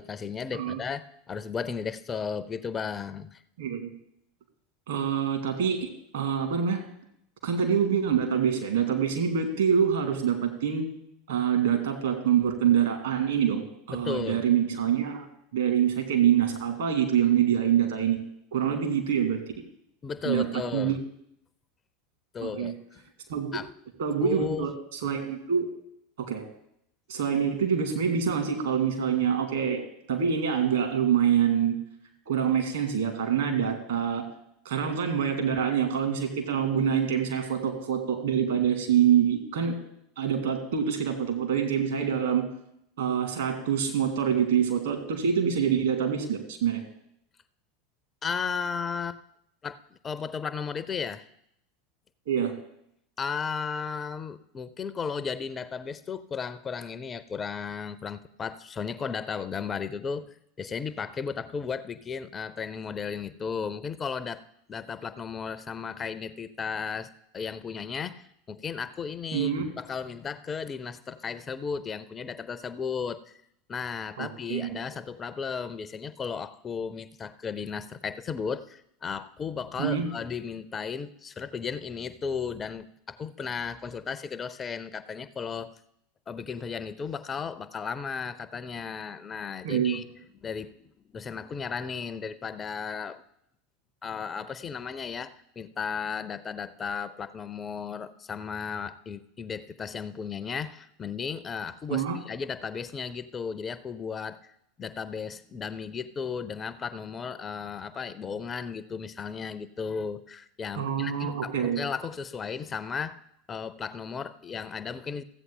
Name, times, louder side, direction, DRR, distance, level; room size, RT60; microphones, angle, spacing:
voice 1, 0.0-3.4 13.9-14.4 20.0-21.0 22.3-23.0 23.5-23.7 24.2-24.7 48.2-49.2 49.6-49.8 50.0-51.3 53.2-64.4 64.7-73.4 73.7-85.7 86.3-90.0 90.4-90.7 91.1-93.2 94.0-104.4 104.8-113.2 113.5-115.2, left 6 dB, 25° left, 14 dB, 0.4 m, -35 dB
voice 2, 3.6-3.9 4.9-6.8 7.4-10.9 11.3-15.3 15.5-18.2 18.5-19.4 20.2-21.0 22.4-22.7 23.3-23.6 24.0-25.7 26.2-26.4 27.1-31.8 32.3-34.2 34.7-39.8 40.2-42.4 43.0-46.8 52.3-52.5 69.3-69.7 74.2-74.8 79.8-80.1 89.6-90.0 101.9-102.2 110.8-111.8, right 8 dB, 65° right, 4 dB, 2.0 m, -26 dB
15.0 x 8.0 x 3.8 m, 0.76 s
figure-of-eight pair, 80°, 0 cm